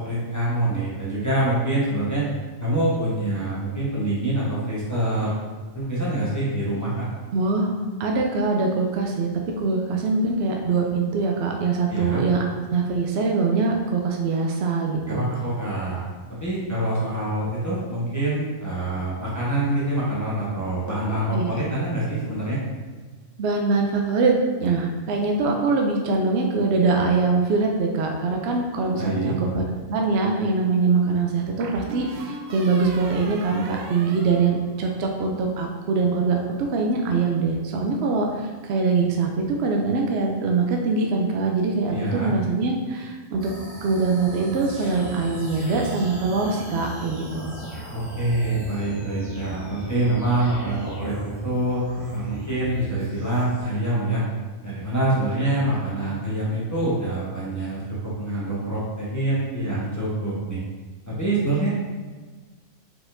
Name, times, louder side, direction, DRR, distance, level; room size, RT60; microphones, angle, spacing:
voice 1, 0.0-2.2 2.6-5.4 5.7-7.0 11.9-12.2 15.1-16.0 16.4-22.6 29.0-29.3 41.9-42.3 47.9-54.2 54.6-60.6 61.1-61.7, right 1 dB, 15° left, -8 dB, 0.9 m, -25 dB
voice 2, 7.3-7.7 8.0-9.3 9.6-15.2 21.3-21.6 23.4-36.4 36.7-43.5 43.8-47.4, right 4 dB, 65° right, 1 dB, 0.7 m, -23 dB
sound 1, 28.9-29.7 31.6-35.2, right 3 dB, 85° right, 1.0 m, -39 dB
sound 2, 43.4-53.6, equal, 25° right, 1.2 m, -38 dB
4.7 x 4.0 x 2.6 m, 1.4 s
omnidirectional pair, 1.4 m